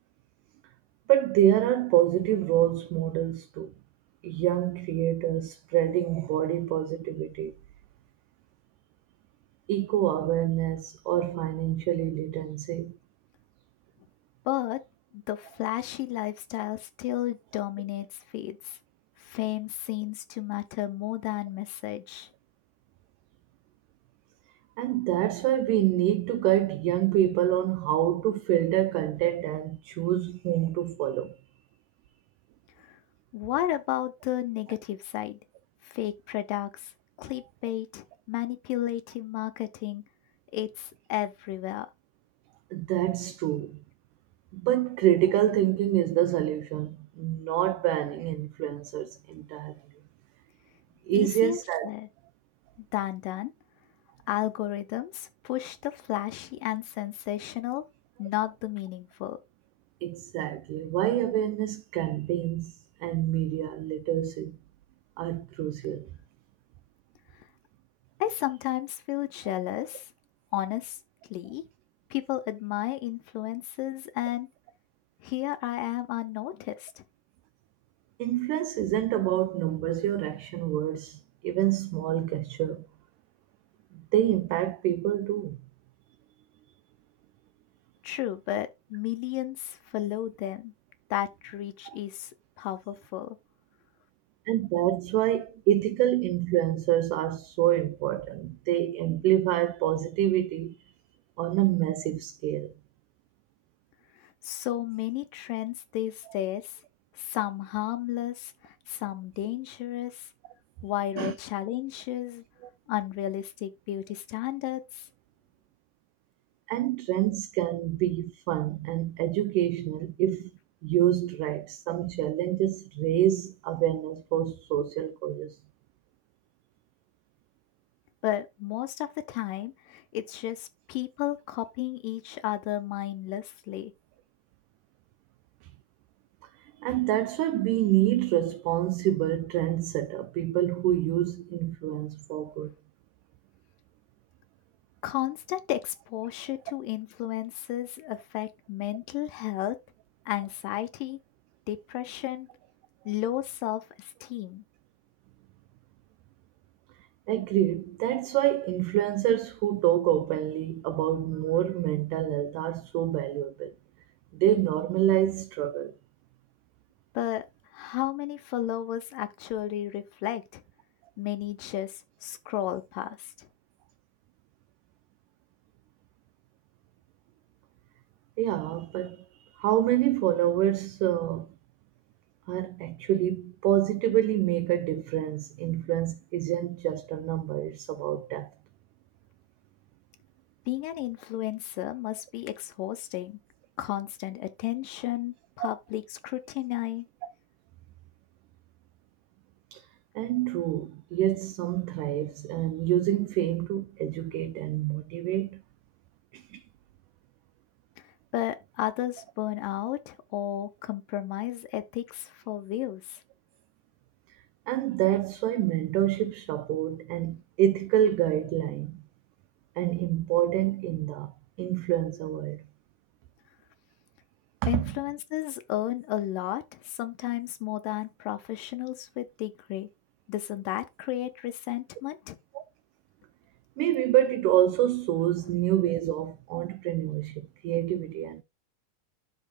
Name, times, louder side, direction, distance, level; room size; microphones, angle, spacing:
voice 1, 1.1-3.7 4.2-7.6 9.7-13.0 24.8-31.4 42.7-43.8 44.5-49.7 51.1-51.9 60.0-62.7 63.0-64.6 65.2-66.1 78.2-82.9 83.9-85.6 91.9-92.0 94.5-100.8 101.4-102.7 111.2-111.3 116.7-120.5 120.8-125.6 136.8-142.7 157.3-163.7 164.3-165.9 178.4-179.3 179.6-181.5 182.5-188.5 195.6-195.7 199.7-199.9 200.2-205.6 206.3-206.6 214.7-219.0 219.8-221.3 221.6-222.6 224.6-224.9 232.6-232.7 233.8-238.4, right 13 dB, 80° right, 2.1 m, -27 dB
voice 2, 14.5-14.8 15.1-18.1 18.3-18.8 19.2-22.3 32.8-33.0 33.3-35.4 35.8-36.9 37.2-40.0 40.5-41.9 51.1-51.6 51.8-52.1 52.9-53.5 54.3-57.8 58.2-59.4 68.2-70.1 70.5-71.0 71.3-71.6 72.1-74.5 75.2-77.0 88.0-90.7 91.1-92.3 92.6-93.4 104.2-106.8 107.2-110.3 110.8-112.4 112.9-115.1 128.2-133.9 145.0-149.8 150.3-151.2 151.7-152.5 153.1-154.6 167.2-167.5 167.7-170.6 171.2-173.5 190.7-193.4 193.8-197.1 208.3-213.2 224.7-229.9 230.3-232.4, left 14 dB, 85° left, 2.3 m, -33 dB
11.5 x 5.4 x 2.2 m
omnidirectional pair, 3.9 m